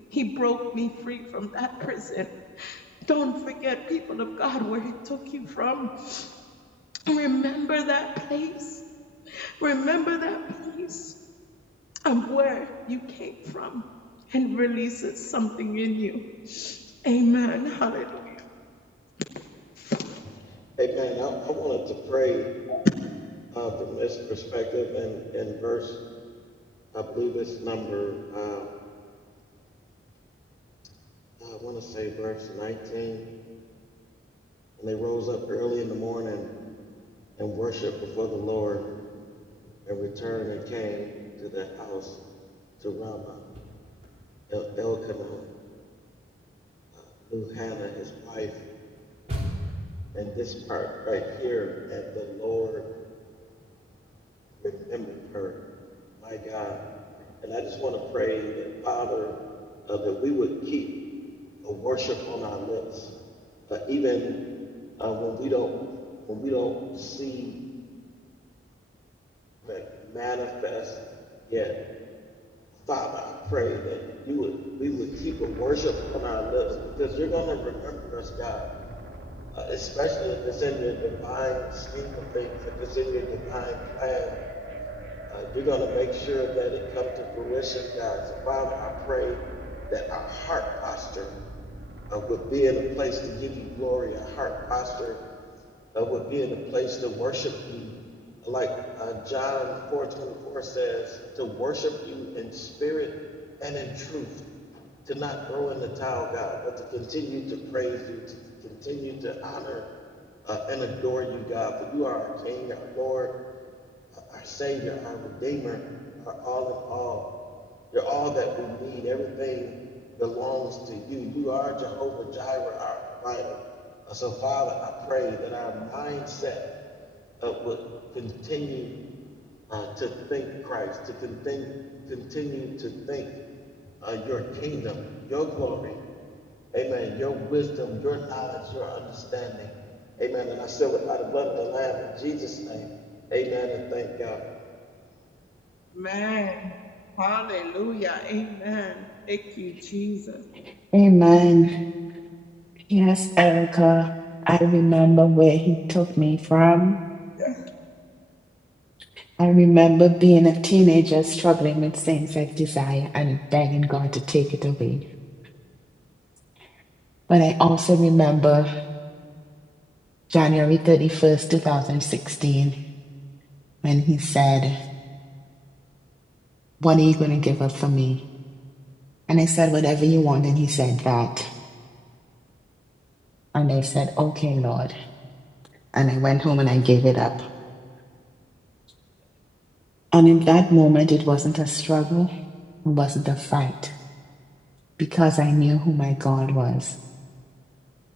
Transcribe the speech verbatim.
He broke me free from that prison. Don't forget, people of God, where he took you from. Remember that place. Remember that place of where you came from and releases something in you. Amen. Hallelujah. Amen. I, I wanted to pray uh, from this perspective in, in verse, I believe it's number, uh, I want to say verse nineteen. And they rose up early in the morning and worshiped before the Lord and returned and came to the house to Ramah. El- Elkanah, uh, who Hannah, his wife. And this part right here, and the Lord remembered her, my God. And I just want to pray that, Father, uh, that we would keep a worship on our lips, uh, even uh, when we don't when we don't see that manifest yet. Father, I pray that you would we would keep a worship on our lips, because you're going to remember us, God. Uh, especially if it's in your divine scheme of things, if it's in your divine plan, uh, you're going to make sure that it comes to fruition, God. So, Father, I pray that our heart posture uh, would be in a place to give you glory. Our heart posture uh, would be in a place to worship you. Like uh, John four twenty-four says, to worship you in spirit and in truth, to not throw in the towel, God, but to continue to praise you, to continue to honor uh, and adore you, God, for you are our King, our Lord, our Savior, our Redeemer, our all in all. You're all that we need. Everything belongs to you. You are Jehovah Jireh, our provider. Uh, so, Father, I pray that our mindset uh, would continue uh, to think Christ, to continue, continue to think uh, your kingdom, your glory, amen, your wisdom, your knowledge, your understanding. Amen. And I seal it by the blood of the Lamb in Jesus' name. Amen. And thank God. Amen. Hallelujah. Amen. Thank you, Jesus. Amen. Yes, Erica, I remember where he took me from. I remember being a teenager struggling with same-sex desire and begging God to take it away. But I also remember January thirty-first, two thousand sixteen, when he said, what are you going to give up for me? And I said, whatever you want. And he said that. And I said, okay, Lord. And I went home and I gave it up. And in that moment, it wasn't a struggle. It wasn't a fight. Because I knew who my God was.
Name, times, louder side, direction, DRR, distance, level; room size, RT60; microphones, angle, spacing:
voice 1, 0.1-2.3 2.6-6.3 7.1-8.6 9.3-11.1 12.0-13.8 14.3-16.2 16.5-18.4 19.8-20.2 22.7-22.8 145.9-146.7 147.2-150.4 157.4-157.6, left 2 dB, 55° left, 5 dB, 0.9 m, -27 dB
voice 2, 20.8-22.5 23.5-25.9 26.9-28.7 31.4-33.2 34.8-36.5 37.4-38.8 39.9-41.1 41.4-42.2 42.8-43.4 44.5-45.4 47.3-48.5 50.1-52.8 54.6-55.5 56.2-56.8 57.4-59.4 59.9-60.8 61.6-63.1 63.7-64.4 65.0-65.7 66.3-67.6 69.6-71.0 71.5-71.8 72.9-78.7 79.5-84.3 85.3-89.4 89.9-91.3 92.1-95.2 95.9-97.9 98.4-98.7 99.0-103.1 103.6-104.3 105.1-108.4 108.6-109.8 110.4-113.3 114.3-115.8 116.2-117.2 117.9-119.8 120.2-123.6 124.1-126.6 127.4-127.8 128.1-128.9 129.7-131.7 132.1-133.3 134.0-135.0 135.3-135.9 136.7-139.7 140.2-142.9 143.3-144.4, equal, 20° left, -1 dB, 2.9 m, -30 dB
sound 1, 43.5-44.5 44.8-49.9, equal, 35° right, 4.6 m, -37 dB
sound 2, 75.1-94.8, right 1 dB, 65° right, 2.2 m, -40 dB
voice 3, 150.6-151.8 152.9-154.1 154.5-157.0 159.4-165.0 167.3-168.8 170.3-172.8 173.8-174.8 176.8-178.2 179.3-181.5 183.5-185.1 185.9-187.5 190.1-192.4 192.8-193.9 195.0-196.9, equal, 5° right, 5 dB, 0.6 m, -18 dB
25.5 x 17.0 x 9.4 m, 2.1 s
head